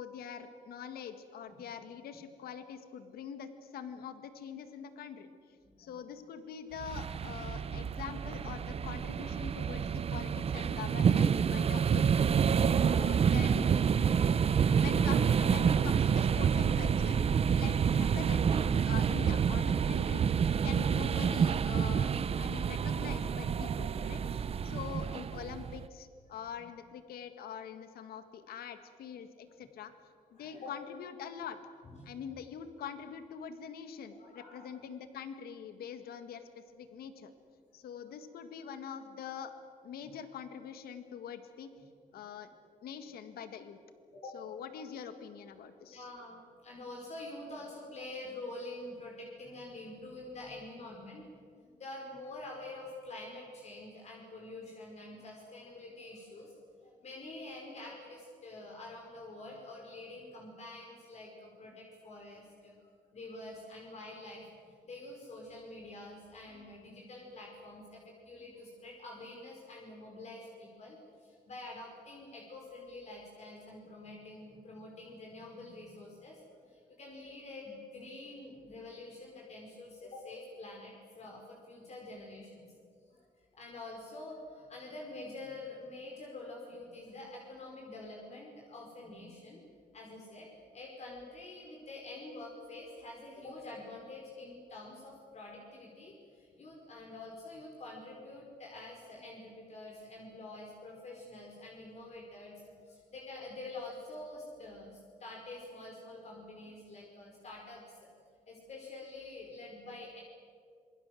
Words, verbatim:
their knowledge or their leadership qualities could bring the some of the changes in the country. So this could be the uh, example or the contribution towards the politics and governance in my opinion. Then when coming when it comes to the sports and culture, let me discuss about uh, India or the cricket. It gets globally uh, recognized by the people, right? So in Olympics or in the cricket or in the, some of the arts fields, etc., they contribute a lot. I mean, the youth contribute towards the nation representing the country based on their specific nature. So this could be one of the major contribution towards the uh, nation by the youth. So what is your opinion about this? Yeah, and also youth also play a role in protecting and improving the environment. They are more aware of climate change and pollution and sustainability issues. Many young activists uh, around the world are leading campaigns like uh, protect forest, rivers, and wildlife. They use social medias and uh, digital platforms effectively to spread awareness and mobilize people by adopting eco-friendly lifestyles and promoting promoting renewable resources. You can lead a green revolution that ensures a safe planet for, for future generations. And also another major major role of youth is the economic development of a nation. As I said, a country with a young workforce has a huge advantage in terms of productivity. Youth and also youth contribute as entrepreneurs, employees, professionals, and innovators. They can they will also st- start a small small companies like uh, startups, especially led by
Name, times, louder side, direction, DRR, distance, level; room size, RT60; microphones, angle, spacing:
voice 1, 0.0-5.3 5.8-12.0 12.8-13.7 14.8-20.2 20.6-24.2 24.6-29.9 30.4-31.6 32.0-37.3 37.7-39.5 39.8-41.7 42.1-42.5 42.8-43.8 44.3-46.1, left 7 dB, 80° left, 9 dB, 2.0 m, -44 dB
sound 1, 6.8-25.9, right 7 dB, 40° right, 0.8 m, -28 dB
voice 2, 30.3-30.7 31.8-32.1 34.1-34.6 40.0-40.2 42.1-42.3 44.1-44.6 45.9-51.2 51.6-82.7 83.1-83.3 83.5-89.6 89.9-108.1 108.5-110.2, left 2 dB, 45° left, -1 dB, 5.1 m, -47 dB
26.5 x 22.5 x 7.8 m, 2.2 s
cardioid pair, 125°, 16 cm